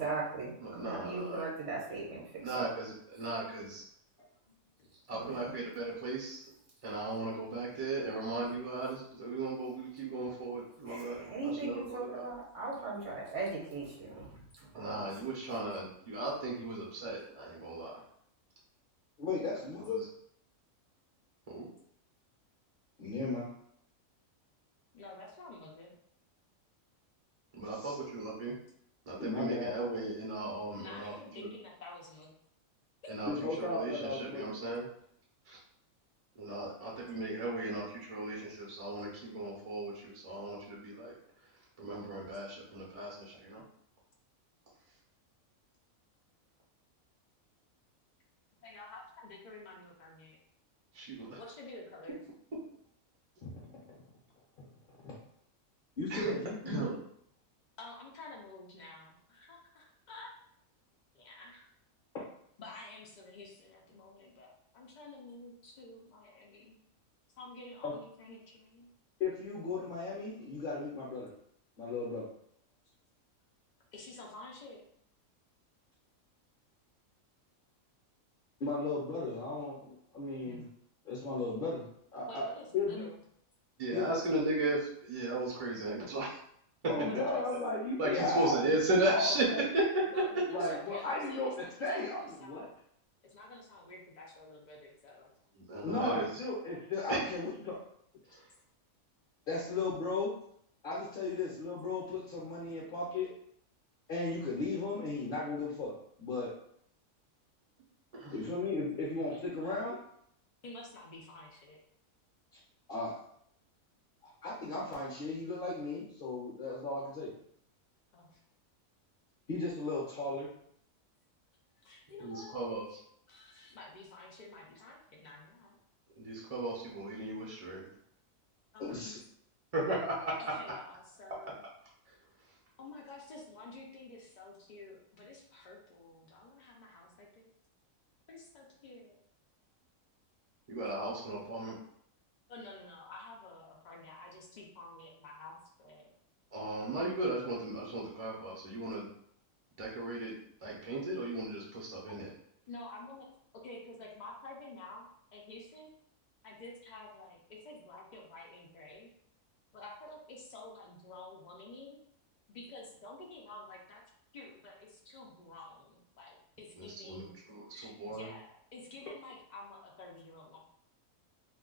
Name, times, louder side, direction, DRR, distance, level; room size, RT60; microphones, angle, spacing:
voice 1, 0.0-2.7 5.1-5.5 10.9-15.1, right 3 dB, 65° right, -3 dB, 1.0 m, -39 dB
voice 2, 0.6-1.5 2.4-3.8 5.1-6.4 6.8-12.2 14.7-18.0 19.9-20.0 21.5-21.7 27.5-28.6 29.1-31.5 33.1-33.3 33.6-34.8 35.5-35.6 36.4-36.7 37.1-37.8 38.1-41.1 41.8-43.6 50.9-51.3 56.1-56.3 56.7-57.0 83.8-86.4 88.0-89.4 89.7-89.8 95.5-96.3 97.1-97.2 98.3-98.5 108.1-108.3 122.2-122.9 126.2-127.9 129.7-130.3 140.7-141.7 146.5-149.1 149.8-150.3 150.6-152.3 166.8-168.3, right 2 dB, 35° right, -4 dB, 0.6 m, -36 dB
voice 3, 19.2-20.0 23.0-23.5 27.6-27.9 29.2-29.7 33.3-34.6 53.4-54.1 54.6-54.7 55.0-55.2 56.0-56.8 67.8-67.9 69.2-71.3 71.8-72.3 78.6-80.6 81.0-81.8 82.1-82.4 82.7-83.1 83.9-84.1 86.9-89.6 90.5-92.7 95.8-97.8 99.5-100.3 100.8-103.3 104.1-106.5 108.3-110.0 112.9-113.1 114.4-117.3 119.5-120.5 128.8-129.2, left 3 dB, 50° left, -6 dB, 0.8 m, -36 dB
voice 4, 24.9-25.9 30.7-32.3 33.0-33.3 33.5-33.6 40.0-40.2 48.6-50.4 51.4-52.2 57.8-60.3 61.1-61.7 62.6-66.8 67.4-68.9 73.9-74.8 80.4-80.6 82.3-83.2 84.1-84.2 87.0-87.5 90.1-92.7 93.2-95.3 110.6-111.8 118.1-118.4 121.8-122.6 123.3-125.8 128.7-129.2 130.4-131.6 132.8-137.5 138.3-139.2 142.5-146.1 152.7-153.3 153.5-155.9 156.4-159.1 159.7-162.0 162.5-164.0 164.3-167.3 167.7-170.6, left 2 dB, 65° left, -2 dB, 0.4 m, -50 dB
2.5 x 2.3 x 3.6 m, 0.68 s
omnidirectional pair, 1.5 m